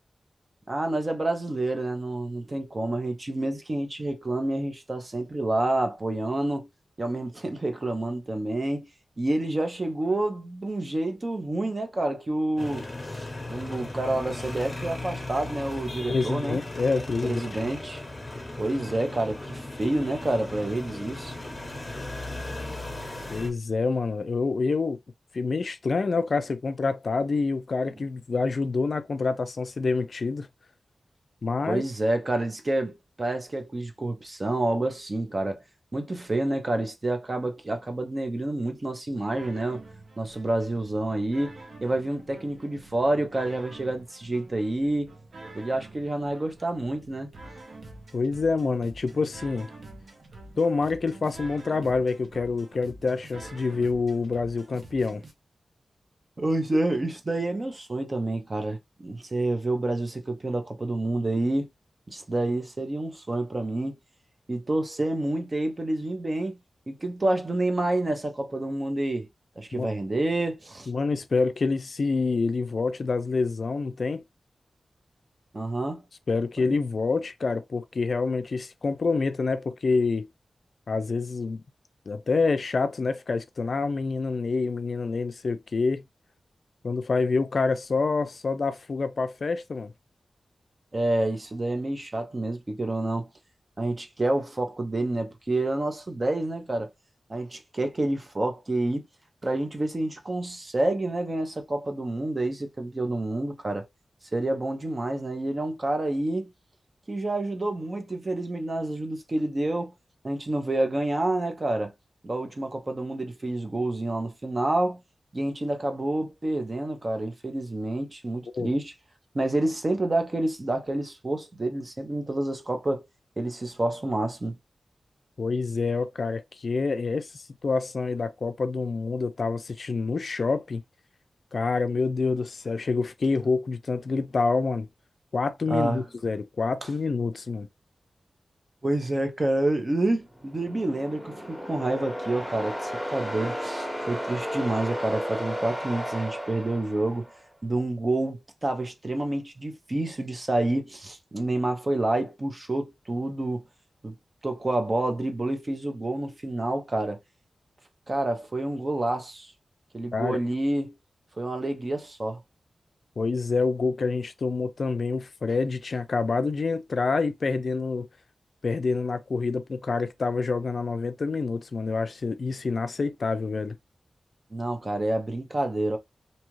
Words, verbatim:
Ah, nós é brasileiro, né? Não, não tem como. A gente, mesmo que a gente reclame, a gente tá sempre lá apoiando e ao mesmo tempo reclamando também. E ele já chegou de um jeito ruim, né, cara? Que o, o cara lá da C B F foi afastado, né? O diretor, né? Presidente, é, o presidente. Presidente. Pois é, cara, que feio, né, cara, pra eles isso. Pois é, mano. Eu, eu fui meio estranho, né? O cara ser contratado e o cara que ajudou na contratação ser demitido. Pois Mas, é, cara, diz que é, parece que é quiz de corrupção, algo assim, cara. Muito feio, né, cara? Isso daí acaba, que- acaba denegrindo muito nossa imagem, né? O nosso Brasilzão aí. E vai vir um técnico de fora e o cara já vai chegar desse jeito aí. Ele acho que ele já não vai gostar muito, né? pois é, mano. Aí, tipo assim, tomara que ele faça um bom trabalho, velho. Que eu quero, eu quero ter a chance de ver o Brasil campeão. Pois é, isso daí é meu sonho também, cara. Você ver o Brasil ser campeão da Copa do Mundo aí, isso daí seria um sonho pra mim. E torcer muito aí pra eles virem bem. E o que tu acha do Neymar aí nessa Copa do Mundo aí? Acho que vai Mo- render? Mano, espero que ele se ele volte das lesões, não tem? Aham. Espero que ele volte, cara, porque realmente se comprometa, né? Porque às vezes até é chato, né? Ficar escutando, ah, o menino Ney, o menino Ney, não sei o quê. Quando vai ver o cara só só dá fuga pra festa, mano. É, isso daí é meio chato mesmo, porque queira ou não, a gente quer o foco dele, né? Porque ele é o nosso dez, né, cara? A gente quer que ele foque aí pra gente ver se a gente consegue, né, ganhar essa Copa do Mundo aí, ser campeão do mundo, cara. Seria bom demais, né? E ele é um cara aí que já ajudou muito, infelizmente nas ajudas que ele deu, a gente não veio a ganhar, né, cara? Da última Copa do Mundo ele fez golzinho lá no final e a gente ainda acabou perdendo, cara, infelizmente, muito triste. Mas ele sempre dá aquele, dá aquele esforço dele, ele sempre em todas as Copas ele se esforça o máximo. Pois é, ó, cara, que é essa situação aí da Copa do Mundo, eu tava assistindo no shopping. Cara, meu Deus do céu, chegou, eu fiquei rouco de tanto gritar, ó, mano. Quatro Ah, minutos, velho, quatro minutos, mano. pois é, cara. Nem nem me lembro que eu fico com raiva aqui, ó, cara. Que você tá doido. Foi triste demais, ó, cara. Faltando quatro minutos a gente perdeu o jogo. De um gol que tava extremamente difícil de sair. O Neymar foi lá e puxou tudo. Tocou a bola, driblou e fez o gol no final, cara. Cara, foi um golaço. Aquele gol Cara, ali foi uma alegria só. pois é, o gol que a gente tomou também, o Fred tinha acabado de entrar e perdendo, perdendo na corrida pra um cara que tava jogando há noventa minutos, mano. Eu acho isso inaceitável, velho. Não, cara, é a brincadeira.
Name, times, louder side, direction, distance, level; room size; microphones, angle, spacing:
voice 1, 0.7-6.7 7.0-8.9 9.2-16.6 17.2-18.0 18.6-21.3 31.7-35.6 35.9-39.8 40.2-45.1 45.5-47.3 56.4-61.7 62.1-64.0 64.5-66.6 66.9-69.3 69.6-70.9 75.5-76.0 76.7-76.8 90.9-93.3 93.8-96.9 97.3-99.0 99.4-103.9 104.3-106.5 107.1-109.9 110.2-111.9 112.2-115.0 115.3-118.9 119.3-123.0 123.4-124.6 135.7-136.0 138.8-147.3 147.6-153.6 154.0-154.1 154.4-157.2 158.1-159.5 159.9-160.9 161.4-162.4 174.5-176.0, right 2 dB, 35° right, 0.6 m, -28 dB
sound 1, 12.6-23.5, left 2 dB, 25° left, 0.9 m, -37 dB
voice 2, 16.1-17.4 23.3-25.0 25.3-30.5 31.4-31.8 48.1-49.7 50.6-55.2 69.7-69.9 70.9-74.2 76.3-80.3 80.9-81.6 82.1-86.0 86.8-89.9 118.5-118.7 125.4-130.8 131.5-134.9 135.3-137.7 160.1-160.4 163.2-168.1 168.6-173.7, left 4 dB, 60° left, 0.4 m, -27 dB
sound 2, 39.3-55.3, right 2 dB, 60° right, 0.8 m, -47 dB
sound 3, 140.3-147.4, equal, 5° right, 1.1 m, -34 dB
2.7 x 2.3 x 3.0 m
wide cardioid pair, 100°, 0 cm